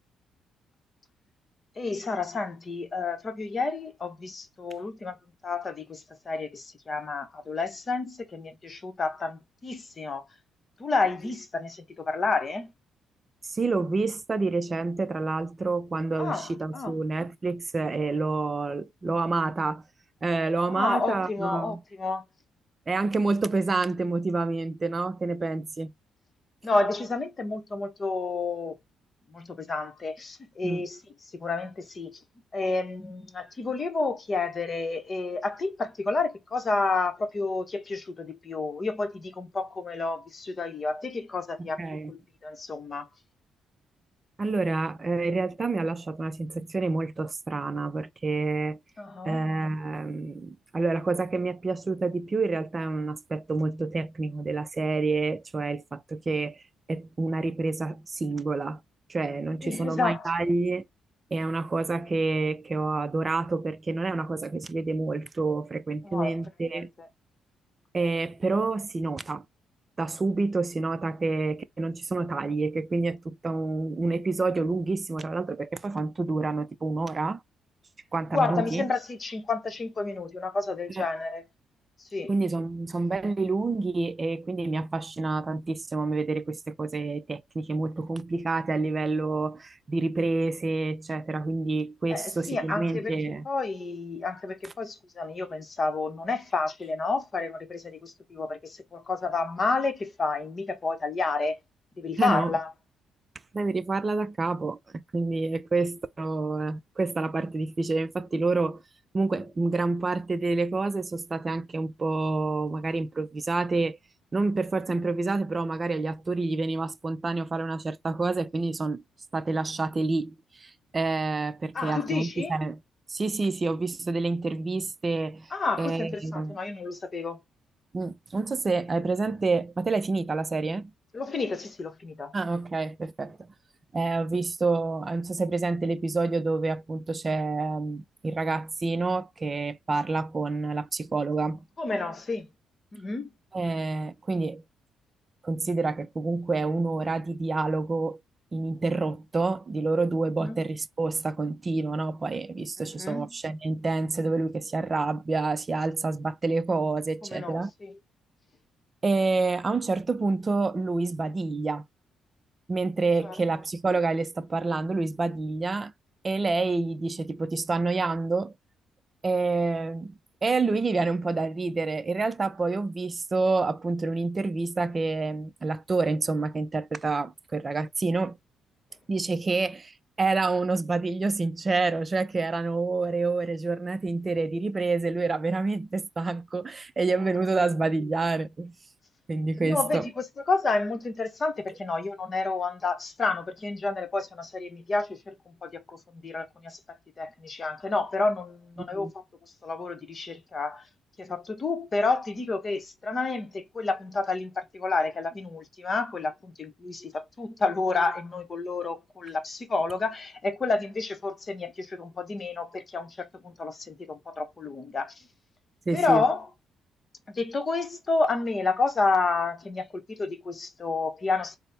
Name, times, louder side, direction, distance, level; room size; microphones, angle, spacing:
voice 1, 1.8-5.2 5.4-10.2 10.8-12.7 16.2-17.0 20.7-22.2 26.6-28.8 29.3-31.0 31.4-32.2 32.5-41.8 42.1-43.1 49.0-49.4 59.6-60.3 66.0-66.4 66.7-67.1 78.3-81.4 82.1-82.3 92.1-93.1 93.4-101.6 102.0-102.7 121.7-122.5 125.5-127.4 131.1-132.3 141.8-142.5 142.9-143.3 150.4-150.6 152.8-153.3 157.2-157.9 163.2-163.3 187.5-187.6 189.6-196.8 197.2-199.1 199.6-200.8 201.2-213.2 213.4-215.1 215.9-216.5 217.3-221.6, left 3 dB, 35° left, 0.8 m, -30 dB
voice 2, 13.5-19.8 20.2-21.8 22.9-25.9 30.6-30.8 41.6-42.1 44.4-48.8 49.2-56.6 56.9-58.8 59.1-60.8 61.3-66.9 67.9-69.4 70.0-77.4 78.1-78.9 81.0-81.1 82.3-93.5 102.2-102.5 103.5-108.8 109.1-114.0 114.3-119.0 119.3-122.8 123.1-125.5 125.8-126.6 127.9-130.9 132.3-133.4 133.9-141.6 143.5-144.6 145.4-148.2 148.5-157.7 159.0-161.8 162.7-165.9 166.2-168.5 169.2-178.4 179.1-188.7 189.3-190.0 198.9-199.1 215.9-216.2, right 3 dB, 30° right, 0.4 m, -28 dB
4.1 x 2.0 x 3.3 m
cardioid pair, 90°, 0 cm